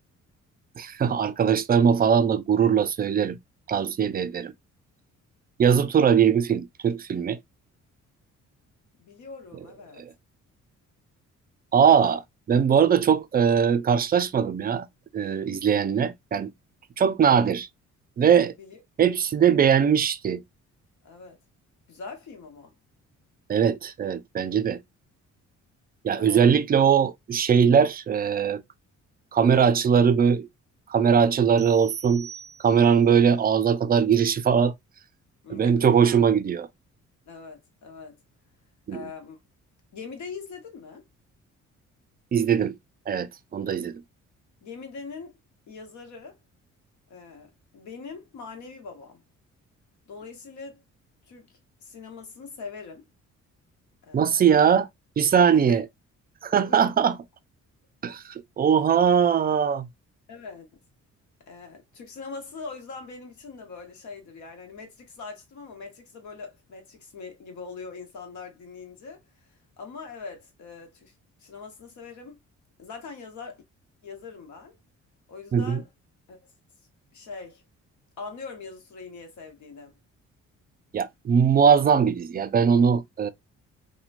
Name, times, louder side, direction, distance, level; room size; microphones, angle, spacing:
voice 1, 0.8-3.4 3.7-4.5 5.6-7.4 11.7-12.2 12.5-14.9 15.1-16.5 17.0-17.7 18.2-18.5 19.0-20.4 23.5-24.8 26.0-28.6 29.3-30.5 30.9-32.3 32.6-34.7 35.5-36.7 38.9-39.1 42.3-42.8 43.1-44.0 54.1-54.9 55.2-55.8 56.4-57.1 58.0-59.9 75.5-75.8 80.9-83.3, right 7 dB, 30° right, 0.4 m, -21 dB
voice 2, 9.0-10.0 18.6-18.8 21.0-21.4 21.9-22.7 26.2-26.5 35.4-36.2 37.3-38.2 38.9-39.4 39.9-41.0 44.6-45.3 45.7-46.4 47.1-49.2 50.1-50.8 51.2-53.1 54.0-54.4 55.5-55.8 56.5-56.9 60.3-60.7 61.5-71.1 71.4-72.4 72.8-73.6 74.0-74.7 75.3-75.9 76.3-76.4 77.1-77.6 78.2-79.9, left 4 dB, 70° left, 1.1 m, -42 dB
sound 1, 31.6-33.1, right 7 dB, 10° left, 1.1 m, -45 dB
2.9 x 2.2 x 2.4 m
cardioid pair, 90°, 30 cm